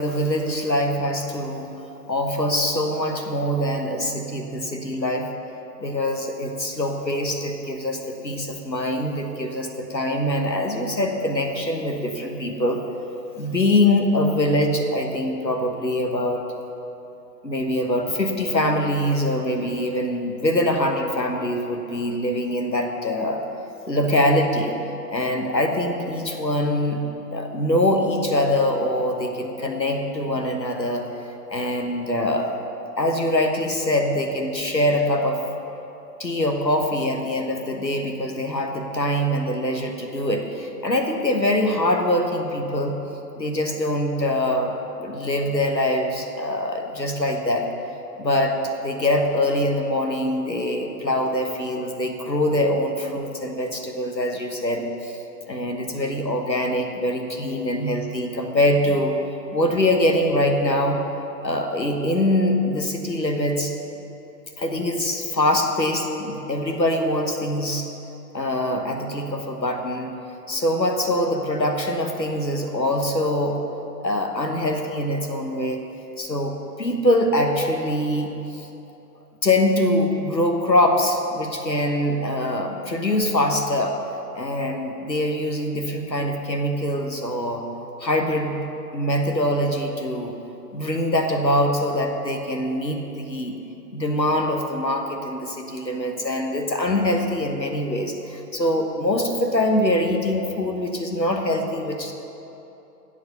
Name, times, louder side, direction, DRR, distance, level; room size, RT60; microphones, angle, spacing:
voice 1, 0.0-1.7 2.1-5.3 5.8-12.8 13.4-16.4 17.4-23.4 23.8-24.8 25.1-27.0 27.3-31.1 31.5-32.6 33.0-35.4 36.2-43.0 43.4-47.7 48.2-55.2 55.5-59.1 59.5-61.0 61.4-63.7 64.6-67.9 68.3-70.1 70.5-73.6 74.0-75.8 76.2-78.6 79.4-83.9 84.3-87.6 88.0-88.6 88.9-90.3 90.7-93.6 93.9-102.1, left 1 dB, 90° left, 3 dB, 1.3 m, -23 dB
11.5 x 8.0 x 6.8 m, 3.0 s
figure-of-eight pair, 105°, 49 cm